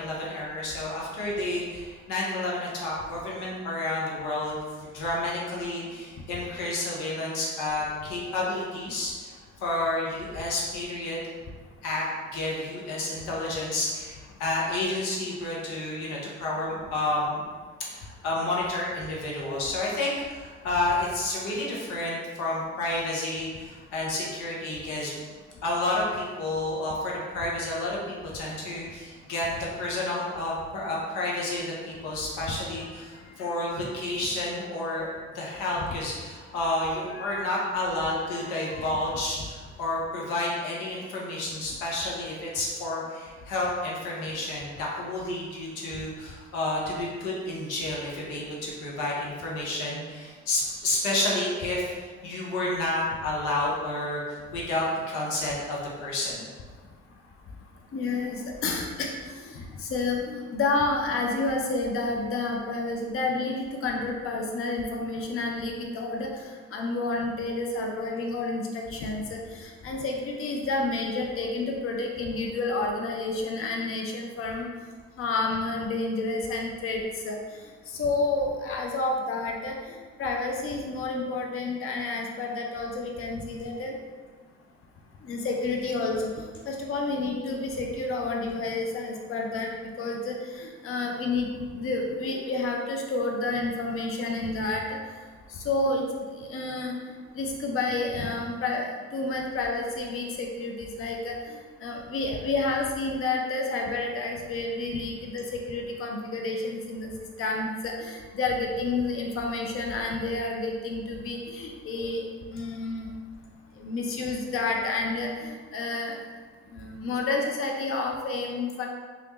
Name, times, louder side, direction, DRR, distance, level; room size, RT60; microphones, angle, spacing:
voice 1, 0.0-11.2 11.8-12.0 12.3-17.4 17.8-25.1 25.6-35.1 35.3-56.5, left 2 dB, 85° left, -4 dB, 0.7 m, -30 dB
voice 2, 37.1-37.5 38.7-38.9 57.9-59.1 59.4-66.3 66.7-74.7 75.2-77.4 78.0-83.9 85.2-86.3 86.7-89.7 90.0-91.5 91.7-95.0 95.6-96.1 96.4-97.0 97.3-107.1 107.4-112.2 112.5-113.1 113.8-116.1 116.7-118.9, left 3 dB, 45° left, 1 dB, 0.6 m, -30 dB
3.1 x 2.4 x 2.9 m, 1.5 s
hypercardioid pair, 45°, 31 cm